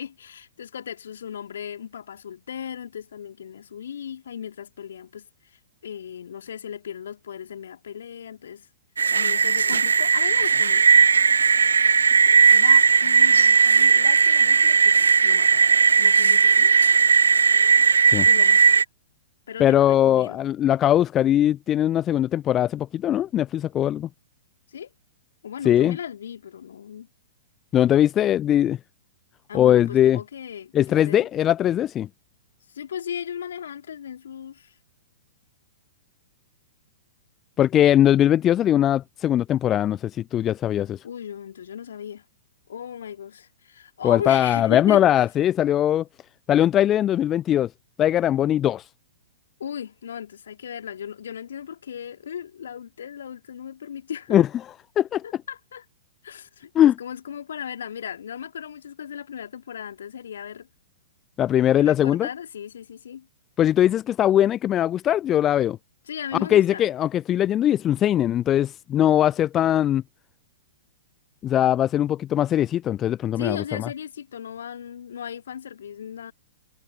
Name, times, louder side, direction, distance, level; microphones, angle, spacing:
voice 1, 0.0-8.7 9.1-10.9 12.5-15.0 15.2-15.7 16.0-16.7 18.3-18.8 19.5-20.4 24.7-24.9 25.4-27.1 29.5-30.7 31.0-31.3 32.7-34.7 41.0-42.2 42.7-45.0 49.6-54.4 55.2-55.8 56.2-60.7 61.8-63.3 66.1-66.9 73.3-76.3, left 8 dB, 60° left, 2.4 m, -36 dB
sound 1, 9.0-18.8, right 5 dB, 70° right, 0.6 m, -17 dB
voice 2, 19.6-24.1 25.6-26.0 27.7-28.8 29.5-30.2 30.7-32.1 37.6-41.0 44.0-46.0 46.5-47.7 48.0-48.9 54.3-54.5 55.0-55.2 56.8-56.9 61.4-62.3 63.6-65.8 66.5-70.0 71.4-73.9, left 11 dB, 25° left, 0.3 m, -20 dB
figure-of-eight pair, 110°, 0 cm